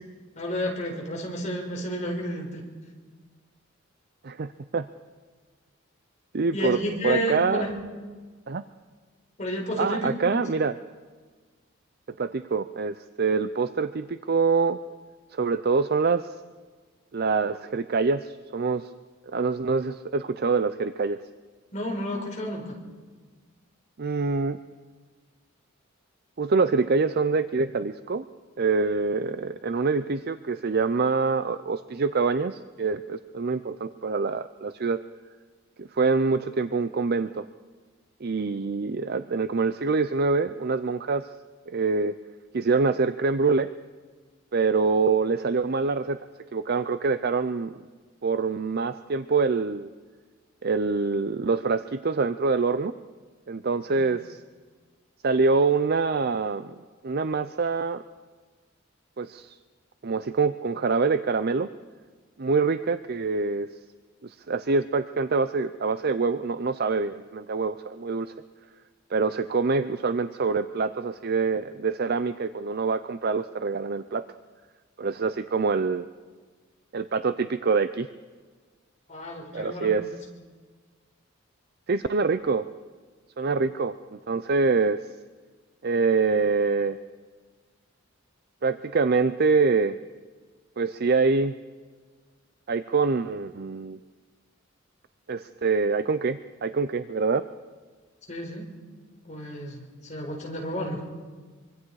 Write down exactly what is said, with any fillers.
No hablé de experiencia, por eso me sé, me sé de los ingredientes. Sí, Y allí por, por que, bueno, acá. Ajá. por allí el postre Ah, típico, ¿cuál acá, es? mira, te platico. Este, el póster típico, sobre todo, son las, las jericayas. Somos, ah, no, no sé si has escuchado de las jericayas. No, no lo he escuchado nunca. Mm, Justo las jericayas son de aquí de Jalisco, eh, en un edificio que se llama Hospicio Cabañas, que es, es muy importante para la, la ciudad, que fue en mucho tiempo un convento. Y en el, como en el siglo diecinueve, unas monjas eh, quisieron hacer crème brûlée, pero les salió mal la receta, se equivocaron, creo que dejaron por más tiempo el, el- los frasquitos adentro del horno, entonces salió una, una masa, pues como así como con jarabe de caramelo, muy rica que es, pues, así es prácticamente a base, a base de huevo, no, no sabe evidentemente a huevo, sabe muy dulce, pero se come usualmente sobre platos así de, de cerámica y cuando uno va a comprarlos te regalan el plato. Pero eso es así como el, el plato típico de aquí, Ah, me gustaría pero sí maravilla eso. es. Sí, suena rico, suena rico. Entonces, eh, prácticamente, pues sí hay, hay con, este, hay con qué, hay con qué, ¿verdad? Sí, sí. Pues será cuestión de probarlo.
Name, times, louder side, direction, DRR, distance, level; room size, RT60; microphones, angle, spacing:
voice 1, 0.4-2.6 6.5-7.8 9.4-10.2 21.7-22.7 79.1-79.9 98.3-98.7 99.3-101.0, equal, 35° left, 0 dB, 4.4 m, -31 dB
voice 2, 4.2-4.9 6.3-7.7 8.5-8.6 9.8-10.8 12.2-14.8 15.3-16.3 17.1-18.9 19.3-21.2 24.0-24.6 26.4-28.2 28.6-35.0 35.8-37.5 38.2-41.3 41.7-42.1 42.5-43.7 44.5-46.2 46.5-47.8 48.2-49.9 50.6-52.9 53.5-54.4 55.2-56.7 57.0-58.0 59.2-59.6 60.0-61.7 62.4-63.7 64.2-68.3 69.1-74.2 75.0-76.1 76.9-78.1 79.5-80.2 81.9-82.7 83.4-85.0 85.8-87.0 88.6-90.0 90.8-91.6 92.7-94.0 95.3-97.4, right 4 dB, 50° right, 12 dB, 0.5 m, -25 dB
24.5 x 24.0 x 4.8 m, 1.5 s
head